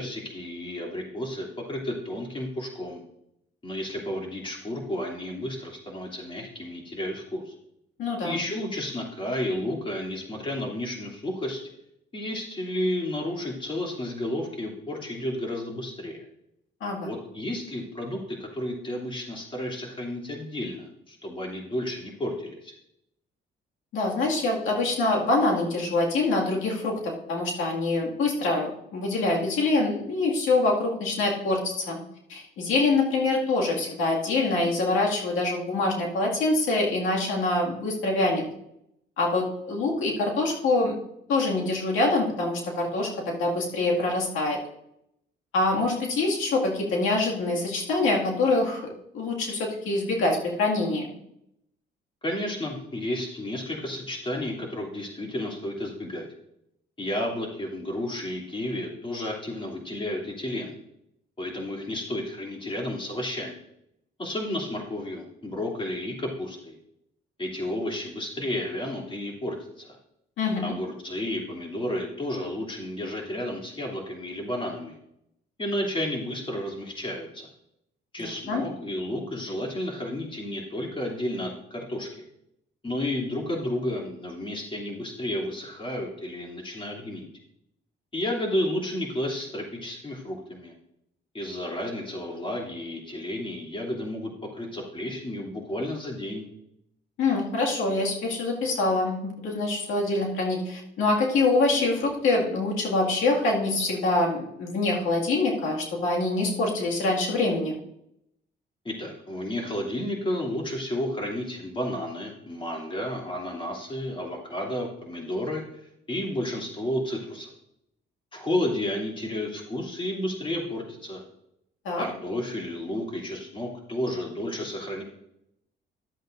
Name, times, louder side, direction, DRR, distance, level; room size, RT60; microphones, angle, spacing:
voice 1, 0.0-3.0 3.6-7.5 8.2-11.6 12.1-16.3 17.0-22.7 52.2-56.2 57.0-60.7 61.4-63.6 64.2-66.8 67.4-70.0 70.6-75.0 75.6-77.5 78.1-82.3 82.8-87.3 88.1-90.7 91.3-96.5 108.8-117.5 118.3-121.2 122.0-125.0, left 1 dB, 25° left, -1 dB, 2.8 m, -32 dB
voice 2, 8.0-8.4 16.8-17.1 23.9-32.0 32.3-38.4 39.2-40.9 41.3-44.6 45.5-48.8 49.1-51.1 70.4-70.7 78.2-78.6 97.2-107.7 121.8-122.1, left 2 dB, 85° left, -2 dB, 2.1 m, -25 dB
12.5 x 7.8 x 2.6 m, 0.77 s
cardioid pair, 90°, 20 cm